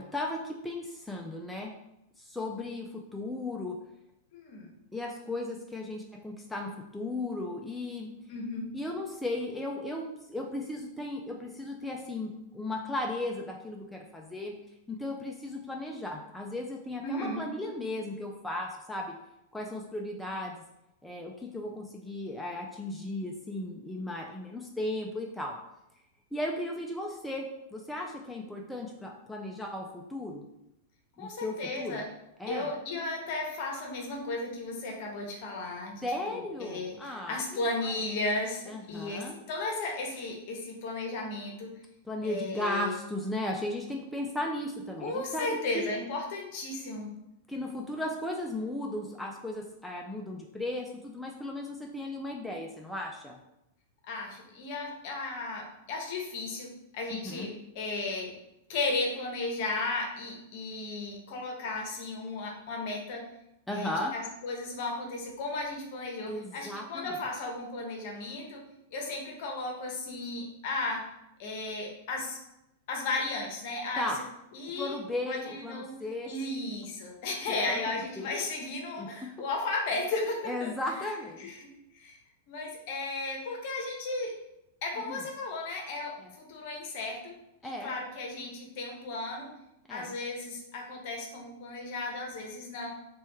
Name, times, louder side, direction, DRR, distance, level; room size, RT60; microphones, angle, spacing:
voice 1, 0.0-1.7 2.2-3.8 4.9-8.1 8.7-14.5 14.9-19.1 19.5-20.6 21.0-25.6 26.3-27.5 27.7-30.5 31.2-32.0 32.4-32.7 36.0-37.9 38.7-39.4 42.1-45.5 45.7-45.9 47.5-53.4 57.1-57.5 63.7-64.1 66.3-67.1 74.0-74.2 74.8-76.3 77.7-78.3 79.0-79.1 80.4-81.5 85.0-85.2 86.2-86.3 87.6-87.9 89.9-90.1, left 1 dB, 5° left, 0 dB, 0.3 m, -36 dB
voice 2, 4.3-4.7 8.3-8.7 17.0-17.5 31.2-32.1 32.5-36.0 36.3-41.7 42.2-42.9 45.0-47.1 54.0-58.4 58.7-63.3 63.7-68.6 68.9-71.1 71.4-72.4 72.9-74.1 74.5-75.9 76.3-80.7 81.0-81.1 81.4-82.2 82.5-84.3 84.8-87.3 87.6-89.5 89.9-92.9, left 2 dB, 50° left, 1 dB, 0.7 m, -35 dB
3.0 x 2.2 x 3.1 m, 0.85 s
figure-of-eight pair, 100°, 0 cm